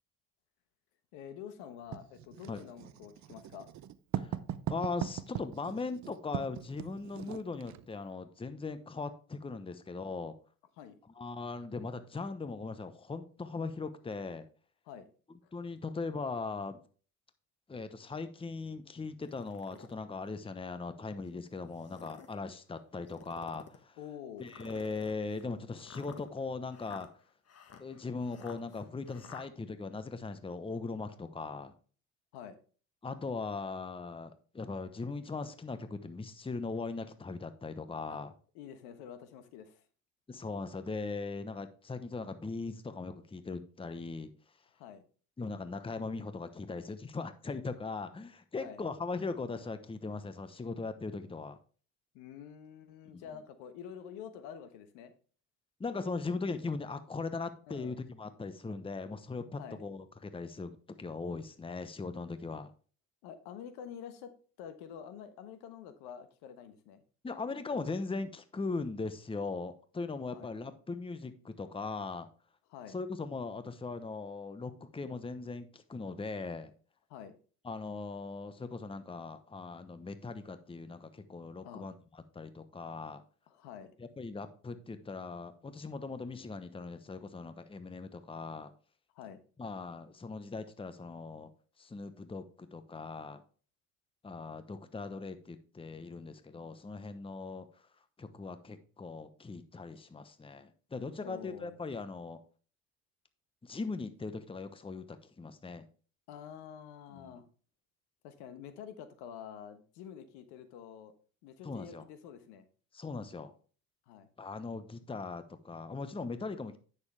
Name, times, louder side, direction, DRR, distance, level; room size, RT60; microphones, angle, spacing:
voice 1, 1.1-3.7 10.8-11.0 14.9-15.1 15.4-15.5 24.0-24.5 32.3-32.6 38.1-38.2 38.5-39.8 44.7-45.1 48.6-48.8 52.1-55.1 57.7-58.0 59.6-59.8 63.2-67.0 70.3-70.5 72.7-73.0 77.1-77.3 81.6-81.9 83.5-83.9 89.1-89.4 101.2-101.8 106.3-107.4 108.2-111.1 111.4-112.7 114.1-114.3, left 8 dB, 70° left, 10 dB, 1.3 m, -48 dB
Writing, 1.9-7.9, right 11 dB, 45° right, 0.7 m, -40 dB
voice 2, 4.7-10.3 11.2-14.5 15.5-16.8 17.7-24.0 24.4-27.1 27.8-31.7 33.0-38.3 40.3-44.3 45.4-51.6 53.1-53.2 55.8-62.7 67.2-72.3 72.9-76.7 77.6-83.2 84.0-88.7 89.6-91.5 91.8-93.4 94.2-97.7 98.2-102.4 103.6-105.9 107.1-107.3 111.6-112.0 112.9-113.5 114.4-116.8, left 4 dB, 15° left, 11 dB, 0.9 m, -39 dB
sound 1, 19.2-19.9 20.6-20.7 21.7-22.4 23.1-23.8 24.5-29.5, left 6 dB, 35° left, 1.5 m, -52 dB
9.5 x 6.7 x 3.4 m, 0.39 s
hypercardioid pair, 70°, 41 cm